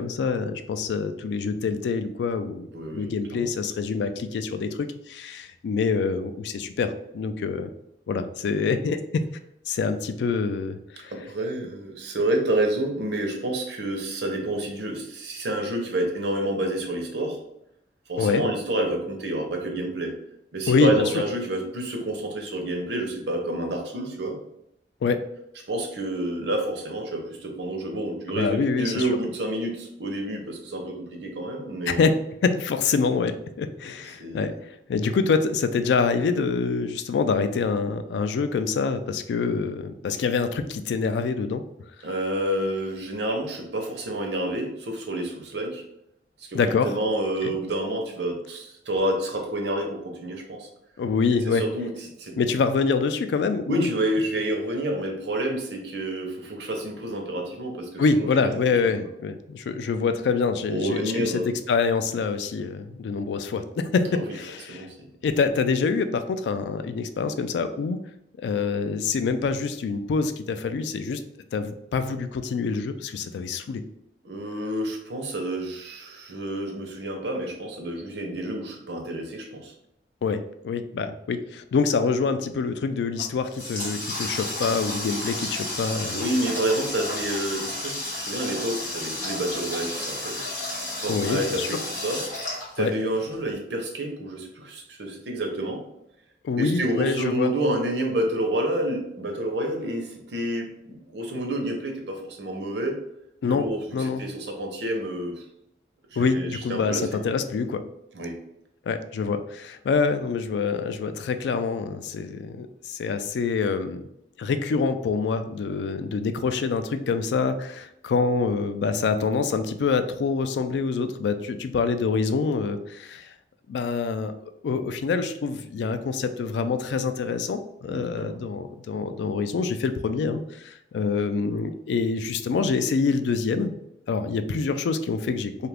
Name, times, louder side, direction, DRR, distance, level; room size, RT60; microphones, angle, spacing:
voice 1, 0.0-7.7 8.1-9.2 9.7-11.1 18.2-18.4 20.7-21.2 25.0-25.2 28.3-29.1 31.9-32.1 32.4-41.6 46.5-47.0 47.4-47.5 51.0-51.6 52.4-53.9 58.0-64.9 65.2-68.0 68.4-71.2 71.5-73.8 80.2-86.3 91.1-91.7 92.8-92.9 96.4-97.5 103.4-103.7 103.9-104.2 106.2-107.8 108.9-114.0 114.4-123.3 123.7-124.3 124.6-133.7 134.1-135.7, left 5 dB, 75° left, 9 dB, 0.3 m, -26 dB
voice 2, 2.7-3.5 11.1-17.4 18.1-20.1 20.5-24.4 25.7-32.1 34.2-34.6 42.0-45.8 46.4-46.6 46.8-50.7 51.4-51.9 52.2-52.3 53.7-58.3 60.7-61.5 64.1-64.3 64.7-64.9 74.2-79.7 86.1-90.4 91.0-92.2 92.8-95.8 96.6-103.0 103.5-105.4 106.2-107.0 108.1-108.3 127.9-128.4, right 1 dB, 75° right, 2 dB, 0.7 m, -29 dB
Water tap faucet, 83.1-93.3, left 1 dB, 45° left, 1.3 m, -32 dB
2.8 x 2.4 x 3.3 m, 0.80 s
head